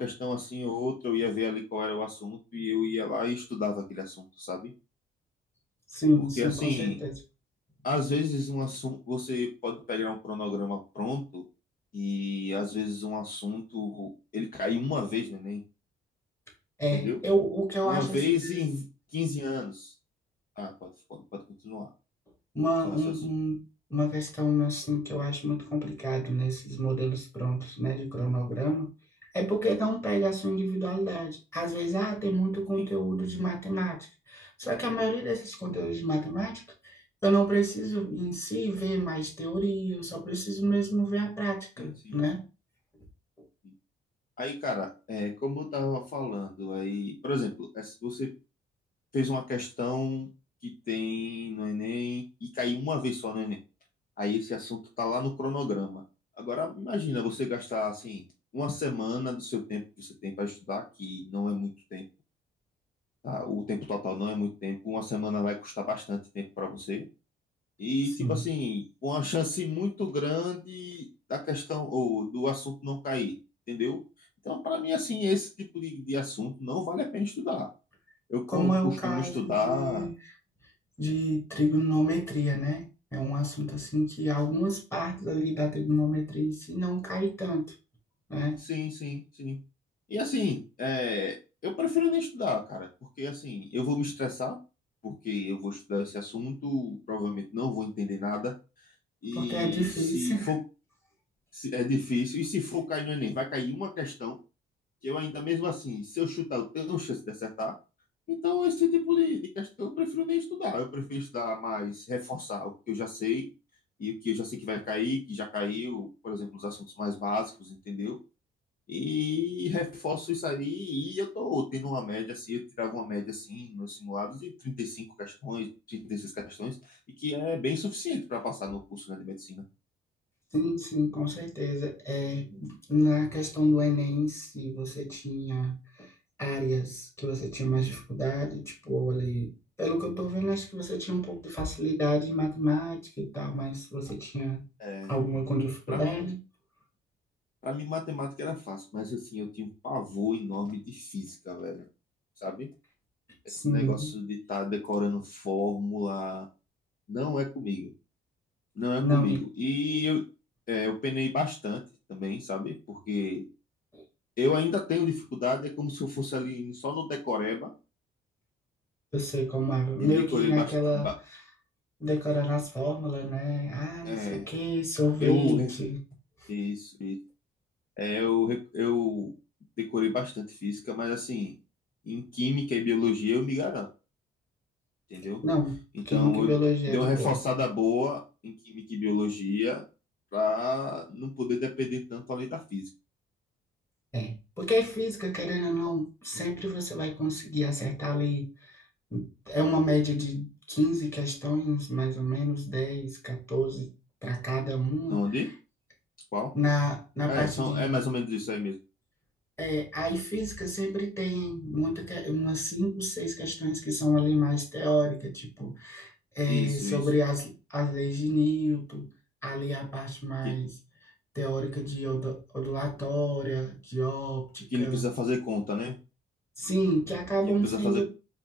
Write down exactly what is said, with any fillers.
questão assim ou outra, eu ia ver ali qual era o assunto e eu ia lá e estudava aquele assunto, sabe? Sim, Porque sim, com assim, certeza. às vezes um assunto, você pode pegar um cronograma pronto e às vezes um assunto, ele cai uma vez no Enem, É, entendeu? eu, o que eu Uma acho assim, vez em quinze anos. Ah, pode, pode, pode continuar. uma, Seu um- raciocínio. um- uma questão assim que eu acho muito complicado nesses modelos prontos, né, de cronograma, é porque não pega a sua individualidade. Às vezes, ah, tem muito Sim, conteúdo de matemática. Só que a maioria desses conteúdos de matemática, eu não preciso em si ver mais teoria, eu só preciso mesmo ver a prática, sim, sim. né? sim. Aí, cara, é, como eu tava falando, aí, por exemplo, é, se você fez uma questão que tem no Enem e caiu uma vez só no Enem. Aí esse assunto tá lá no cronograma. Agora, imagina você gastar, assim, uma semana do seu tempo que você tem para estudar, que não é muito tempo, tá? O tempo total não é muito tempo. Uma semana vai custar bastante tempo para você. E, tipo Sim. assim, com uma chance muito grande da questão ou do assunto não cair, entendeu? Então, para mim, assim, esse tipo de, de assunto não vale a pena estudar. Eu Como co- é o costumo caso estudar. de de trigonometria, né? É um assunto assim que algumas partes ali da trigonometria em si não cai tanto, né? Sim, sim, sim. E assim, é, eu prefiro nem estudar, cara, porque assim, eu vou me estressar, porque eu vou estudar esse assunto, provavelmente não vou entender nada, Porque é e se difícil. for, se é difícil, e se for cair no Enem, vai cair uma questão, que eu ainda mesmo assim, se eu chutar, eu tenho chance de acertar. Então, esse tipo de, de questão eu prefiro nem estudar, eu prefiro estudar mais, reforçar o que eu já sei, e o que eu já sei que vai cair, que já caiu, por exemplo, os assuntos mais básicos, entendeu? E reforço isso aí e eu tô tendo uma média assim, eu tirava uma média assim nos simulados de trinta e cinco questões, trinta e seis questões, e que é bem suficiente para passar no curso, né, de medicina. Sim, sim, com certeza. É, na questão do Enem, se você tinha áreas que você tinha mais dificuldade, tipo ali, pelo que eu tô vendo, acho que você tinha um pouco de facilidade em matemática e tal, mas você tinha É, alguma com para mim, dificuldade. para mim matemática era fácil, mas assim, eu tinha um pavor enorme de física, velho. Sabe? Esse Sim, negócio de estar decorando fórmula não é comigo. Não é não, comigo. E eu, é, eu penei bastante também, sabe? Porque eu ainda tenho dificuldade, é como se eu fosse ali só no decoreba. eu sei como é, Eu meio que decorei naquela bastante. decorando as fórmulas, né? Ah, não sei o É, que, eu. re- sorvete. Isso, isso. É, eu, re- eu decorei bastante física, mas assim, em química e biologia eu me garanto, entendeu? Não, química e Então eu biologia é dei uma de boa. reforçada boa em química e biologia para não poder depender tanto ali da física. É. Porque é física, querendo ou não, sempre você vai conseguir acertar ali. É uma média de quinze questões, mais ou menos, dez, catorze para cada uma. Onde? Qual? Na, na É, parte são, é mais ou de. menos isso aí mesmo. É, aí física sempre tem muita, que- umas cinco, seis questões que são ali mais teóricas, tipo, é, Isso, isso. sobre as, as leis de Newton, ali a parte Que, mais teórica de odo- ondulatória, de que ele óptica, precisa fazer conta, né? sim, que Que ele acabam precisa fazer. sendo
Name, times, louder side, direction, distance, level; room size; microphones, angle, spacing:
voice 1, 0.0-4.7 6.4-7.0 7.8-11.4 11.9-15.6 16.9-17.2 17.8-18.8 19.1-19.9 20.6-21.9 22.8-23.2 41.8-42.1 43.6-43.7 44.4-48.3 49.1-50.3 50.6-53.6 54.2-56.0 56.4-58.2 58.5-62.0 63.2-67.0 67.8-73.3 73.7-75.5 75.7-77.7 78.3-80.1 88.6-89.6 90.1-91.4 91.6-92.9 93.2-94.6 95.0-98.5 99.2-100.6 101.5-104.4 105.0-107.7 108.3-113.5 114.0-118.2 118.9-129.6 144.8-145.1 145.9-146.3 147.6-151.8 152.4-152.7 153.7-156.5 157.1-157.9 158.8-160.2 160.7-161.8 162.1-163.5 164.4-167.7 170.0-171.2 174.0-174.5 175.2-175.7 176.5-177.2 178.0-179.3 179.8-181.6 182.1-183.9 185.1-185.4 186.1-186.5 186.9-189.8 190.3-192.9 205.1-205.5 206.3-206.5 207.3-208.8 216.5-217.1 220.4-220.6 224.7-225.9 227.5-228.0, left 4 dB, 45° left, 0.9 m, -31 dB
voice 2, 5.9-7.1 16.8-18.6 22.5-23.6 23.9-28.9 29.3-42.4 68.2-68.4 78.5-80.1 81.0-82.8 83.1-87.7 88.3-88.6 99.3-100.5 130.5-136.1 136.4-139.5 139.8-144.6 145.1-146.4 153.5-154.1 159.0-159.4 163.9-164.0 169.1-171.1 172.0-176.0 185.4-185.8 186.1-187.3 194.1-198.5 198.7-198.8 199.1-203.9 204.2-205.2 206.5-208.0 209.6-219.1 219.4-220.7 221.4-225.1 226.6-228.0, equal, 10° left, 1.9 m, -29 dB
4.4 x 2.6 x 3.7 m
cardioid pair, 90°, 20 cm